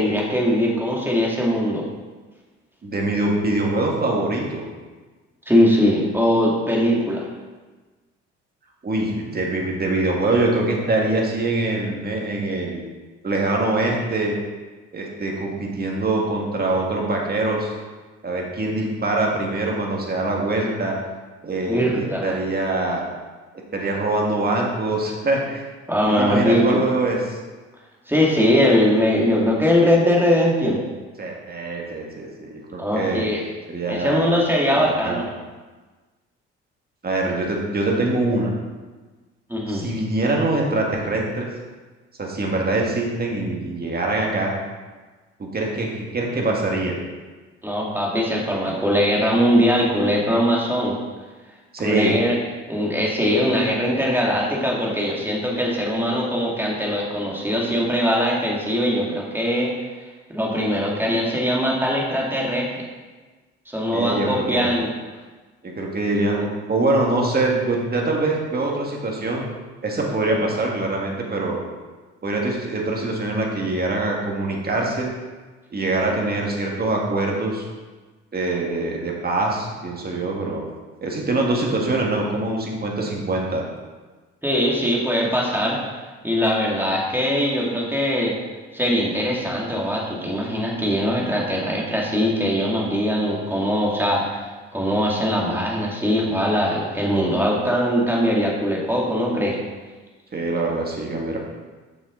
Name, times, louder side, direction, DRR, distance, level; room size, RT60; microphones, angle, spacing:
voice 1, 0.0-1.8 5.5-7.2 21.7-22.3 25.9-26.8 28.1-30.8 32.8-33.4 33.9-35.3 39.5-39.8 47.6-51.0 51.8-52.4 52.7-59.7 60.3-62.8 63.7-64.9 84.4-85.8 86.2-88.3 88.7-94.5 94.7-99.6, equal, 5° right, -3 dB, 2.2 m, -21 dB
voice 2, 2.8-4.7 8.8-12.8 13.2-14.4 14.9-17.7 18.2-21.0 21.4-23.0 23.7-25.6 26.1-27.4 31.2-33.3 33.7-34.4 34.7-35.2 37.0-38.5 39.7-41.5 42.2-44.5 45.4-47.0 51.7-52.2 63.9-64.7 65.6-69.5 69.8-71.6 72.2-75.1 75.7-77.7 78.3-80.6 81.0-83.6 100.3-101.4, right 2 dB, 30° right, -1 dB, 1.9 m, -24 dB
6.5 x 6.2 x 3.9 m, 1.3 s
supercardioid pair, 65°, 30 cm